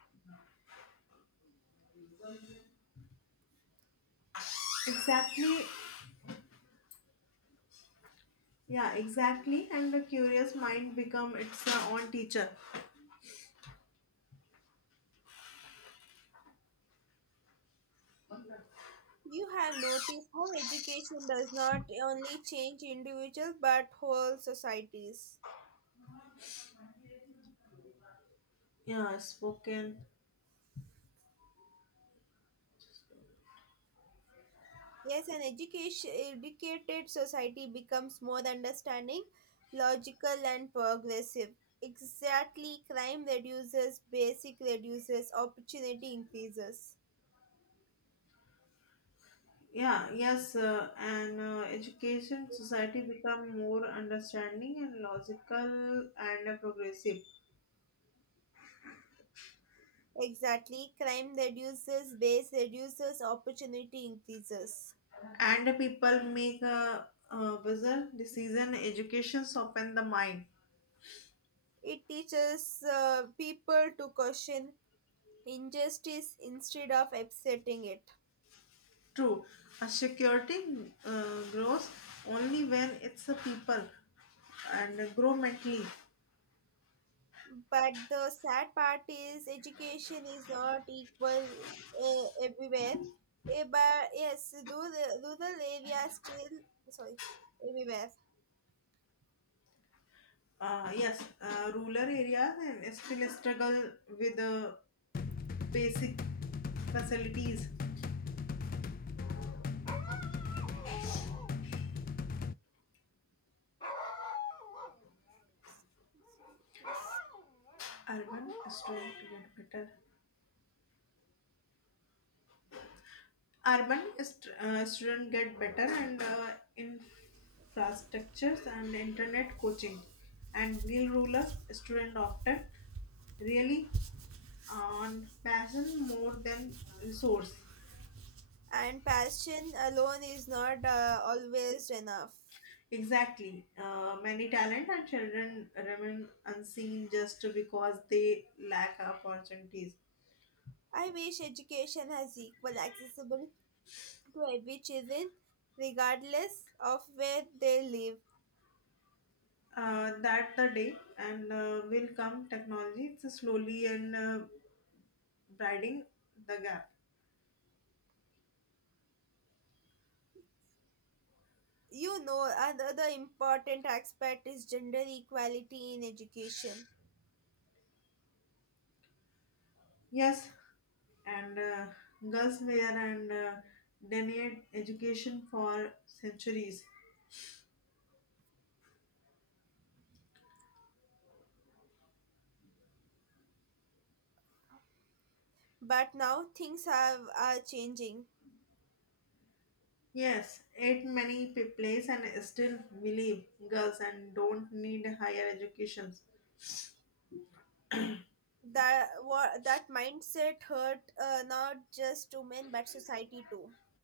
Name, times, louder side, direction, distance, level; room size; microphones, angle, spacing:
voice 1, 2.0-2.6 4.3-6.4 8.7-13.7 15.3-16.0 18.3-19.0 19.7-20.1 20.5-21.3 21.5-21.8 22.2-22.3 25.4-25.6 26.1-27.2 27.7-28.1 28.9-30.0 33.5-33.6 34.6-35.1 49.7-57.3 58.6-59.0 59.4-59.5 65.1-70.4 71.0-71.2 79.2-84.0 84.5-86.0 87.3-87.5 89.7-90.6 91.6-91.8 92.9-93.1 95.8-95.9 96.2-96.4 97.2-97.4 100.6-104.8 105.6-106.2 106.8-107.7 109.2-109.7 110.7-111.3 111.6-111.9 115.6-115.7 116.7-117.1 117.8-120.0 122.7-123.2 123.6-127.1 127.8-130.1 130.5-132.7 133.4-134.0 134.7-137.6 142.6-149.9 152.9-153.0 153.9-154.2 159.7-164.6 165.6-166.1 166.5-166.9 176.4-176.8 180.1-180.6 181.3-183.6 184.0-186.8 187.3-187.6 200.1-206.2 206.6-206.9 207.3-207.4 207.9-208.2 212.6-212.7, left 4 dB, 65° left, 0.7 m, -36 dB
voice 2, 19.3-25.3 35.0-39.3 39.7-41.5 41.8-46.8 52.5-52.6 60.2-64.7 71.8-74.7 75.5-78.0 87.5-91.7 91.9-93.0 93.5-96.6 97.0-97.2 97.6-98.1 116.8-116.9 138.7-142.3 150.9-153.5 154.3-155.3 155.8-158.2 171.9-176.8 195.8-198.2 208.6-213.7, right 7 dB, 45° right, 0.3 m, -35 dB
sound 1, 105.1-112.5, left 5 dB, 40° left, 0.3 m, -39 dB
sound 2, 109.8-111.6 113.8-115.0 115.3-115.4 116.3-116.5 116.8-117.8 118.3-119.4, left 3 dB, 20° left, 1.1 m, -44 dB
Hands, 127.1-141.1, right 3 dB, 70° right, 0.7 m, -48 dB
3.9 x 3.3 x 4.0 m
head